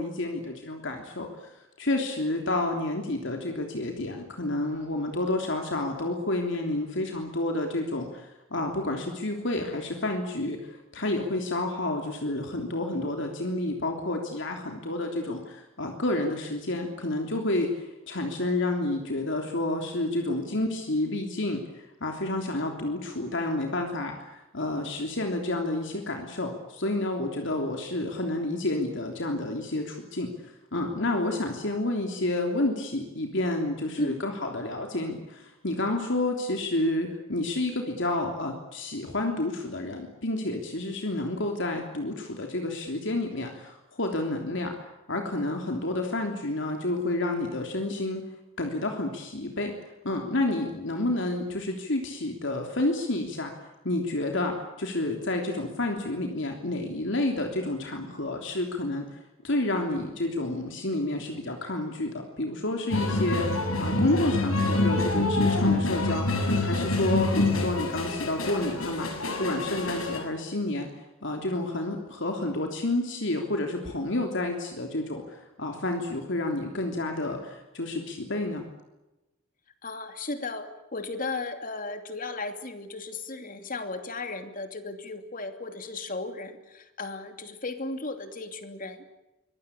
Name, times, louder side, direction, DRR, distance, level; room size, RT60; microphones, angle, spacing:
voice 1, 0.0-48.2 48.6-59.2 59.4-63.5 63.8-69.1 69.4-70.9 71.2-78.6, left 2 dB, 60° left, 3 dB, 3.2 m, -30 dB
sound 1, 62.9-70.2, left 2 dB, 80° left, 6.5 m, -26 dB
voice 2, 79.8-89.0, left 2 dB, 40° left, 8 dB, 2.8 m, -35 dB
25.0 x 20.5 x 8.7 m, 1.0 s
head